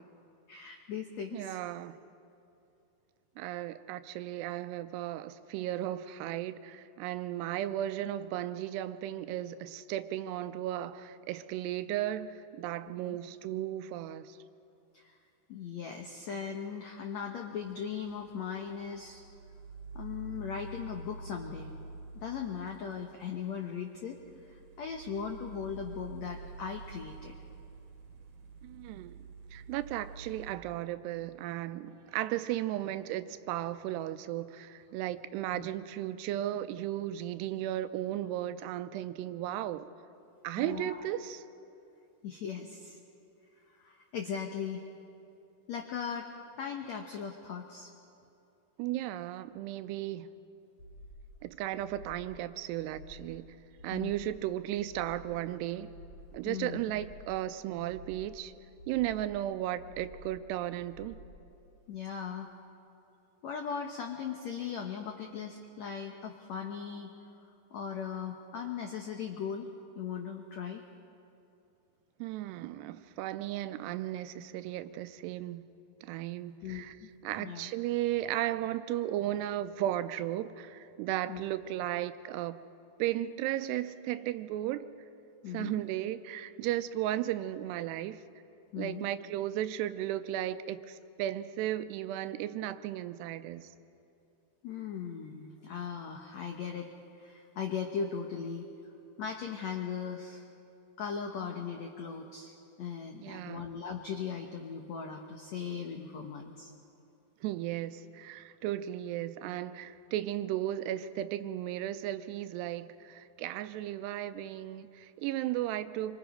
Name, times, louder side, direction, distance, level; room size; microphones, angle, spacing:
voice 1, 0.5-1.6 13.0-13.2 14.9-15.2 15.5-19.2 19.9-21.7 22.1-27.3 35.5-35.7 40.6-41.0 42.2-43.0 43.7-44.8 45.7-46.3 46.6-47.9 53.9-54.1 56.5-56.8 61.9-62.5 63.4-67.1 67.7-69.7 70.0-70.8 76.6-77.1 77.4-77.7 81.3-81.4 85.4-85.8 88.7-89.1 94.6-98.7 99.2-100.5 101.0-106.7, left 7 dB, 80° left, 1.6 m, -38 dB
voice 2, 1.3-2.0 3.4-14.4 28.6-39.9 40.4-41.4 48.8-50.3 51.4-53.5 53.8-55.9 56.3-58.5 58.9-61.2 72.2-75.7 76.0-77.0 77.2-82.6 83.0-84.9 85.5-88.2 88.8-93.7 103.2-103.6 107.4-116.2, right 13 dB, 90° right, 2.8 m, -35 dB
sound 1, 17.7-30.6, right 3 dB, 60° right, 2.5 m, -48 dB
sound 2, 50.8-51.4 51.8-52.4 52.8-53.4 53.8-54.4 54.8-55.4 55.8-56.4 56.8-57.4 57.8-58.4 58.8-59.4 59.8-60.4 60.8-61.4, equal, 40° left, 3.5 m, -51 dB
26.0 x 24.5 x 5.2 m
omnidirectional pair, 4.7 m